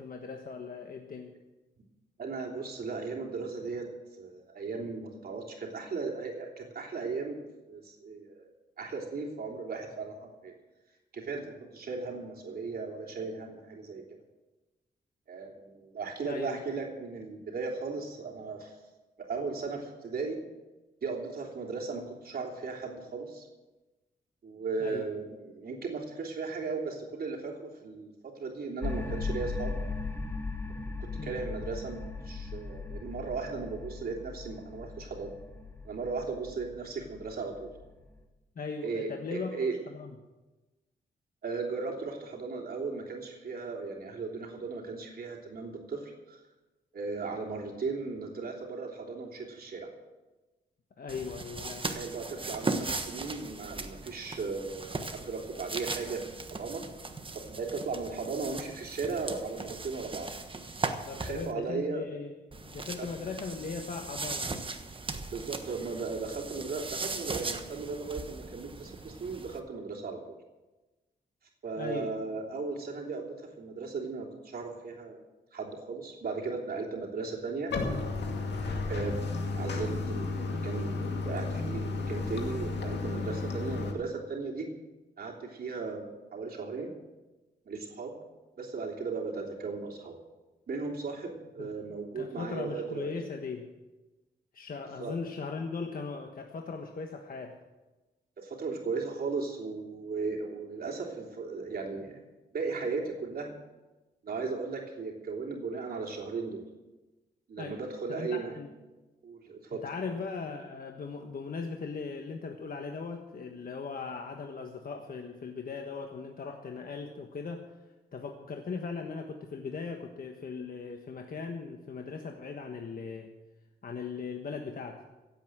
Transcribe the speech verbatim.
المدرسة ولا ايه الدنيا؟ انا بص، لا ايام الدراسه ديت ايام ما تتعوضش. كانت احلى كانت احلى ايام احلى سنين في عمر الواحد فعلا حرفيا. كفايه انت ما كنتش شايل هم المسؤوليه ولا شايل هم حاجه زي كده. يعني لو احكي لك بقى ايوه. احكي لك من البدايه خالص. انا في اول سنه في ابتدائي دي قضيتها في مدرسه ما كنتش اعرف فيها حد خالص، ايوه. ويمكن ما افتكرش فيها حاجه قوي. بس كل اللي فاكره في الفتره دي ان انا ما كانش ليا اصحاب. كنت كاره المدرسه، ما كنتش. لان مره واحده انا ببص لقيت نفسي، انا ما رحتش حضانه. انا مره واحده ببص لقيت نفسي في مدرسه على طول. ايوه، طب إيه ليه إيه بقى ما رحتش إيه حضانة؟ آه، جربت رحت حضانه الاول، ما كانش فيها يعني اهلي ودوني حضانه ما كانش فيها اهتمام بالطفل. آه، على مرتين طلعت بره الحضانه ومشيت في الشارع. ايوه، ايوه، لا. تخيل بقى طفل عنده خمس سنين، ما ما فيش آه، حد رقب عليه حاجه في الحضانه. فبقيت اطلع من الحضانه وامشي في الشارع على مرتين ورا بعض. طب خافوا كويس ان عليا. دخلت مدرسة من اللي هي فيها حضانة. بالظبط، لما بقى دخلت مدرسة دخلت مدرسة دخلت مدرسة لغاية ما كملت ست سنين، دخلت مدرسة على طول. ايوه. فأول سنة دي قضيتها في المدرسة دي ما كنتش أعرف فيها حد خالص. بعد كده اتنقلت مدرسة تانية. آه، عزلت المكان اللي كنت قاعد فيه مكان تاني، واتنقلت مدرسة تانية. المدرسة التانية دي قعدت فيها حوالي شهرين، ماليش صحاب. بس بعد كده بقى بدأت أكون أصحاب، منهم صاحب آه، موجود كانت معايا فترة لغاية مش دلوقتي. كويسة دي. الش... اظن بالظبط. الشهرين دول كانوا كانت فترة مش كويسة في حياتك. كانت فترة مش كويسة خالص و... وللأسف الف... يعني باقي حياتي كلها، لو عايز أقول لك، هي اتكونت بناء على الشهرين دول. لما ايوه، بدخل طب انت أي م... قول انت اتفضل. عارف بقى، بم- بمناسبة اللي, اللي انت بتقول عليه دوت اللي هو عدم الأصدقاء في ال- في البداية دوت، وان انت رحت نقلت وكده. تفكرتني فعلا ان انا كنت في البداية، كنت في ال- في مكان في مدرسة بعيد عن ال عن ال- البلد بتاعتي.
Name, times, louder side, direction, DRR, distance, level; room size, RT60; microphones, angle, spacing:
voice 1, 0.0-1.3 16.2-16.6 24.8-25.1 31.2-31.4 38.5-39.6 39.9-40.1 51.0-51.9 61.0-62.3 62.6-64.7 71.8-72.1 91.6-93.7 94.5-97.6 107.6-107.7 108.1-108.7 109.7-117.6 118.1-123.3 123.8-125.0, left 4 dB, 55° left, 3 dB, 1.4 m, -39 dB
voice 2, 2.2-3.8 4.1-7.4 7.7-8.5 8.8-10.5 11.1-14.0 15.3-18.7 19.2-20.4 21.0-23.5 24.4-29.7 31.0-35.4 35.8-37.7 38.8-39.8 41.4-46.4 46.9-49.9 51.8-56.2 56.5-56.8 57.3-60.3 61.1-62.0 63.0-63.1 65.3-70.2 71.6-75.2 75.5-77.7 78.9-79.2 79.5-81.0 81.2-84.7 85.2-86.0 86.3-86.9 87.6-88.2 88.6-90.2 90.7-93.1 95.0-95.1 98.4-102.2 102.5-103.5 104.2-106.6 107.5-108.6 109.2-109.8, right 4 dB, 60° right, -1 dB, 3.3 m, -36 dB
sound 1, 28.8-38.2, left 3 dB, 10° left, 2.5 m, -38 dB
sound 2, 51.1-61.5 62.5-69.6, right 3 dB, 30° right, 1.3 m, -38 dB
Bathtub (filling or washing), 77.7-83.9, left 3 dB, 80° left, 2.2 m, -33 dB
16.0 x 8.6 x 7.6 m, 1.1 s
cardioid pair, 80°, 18 cm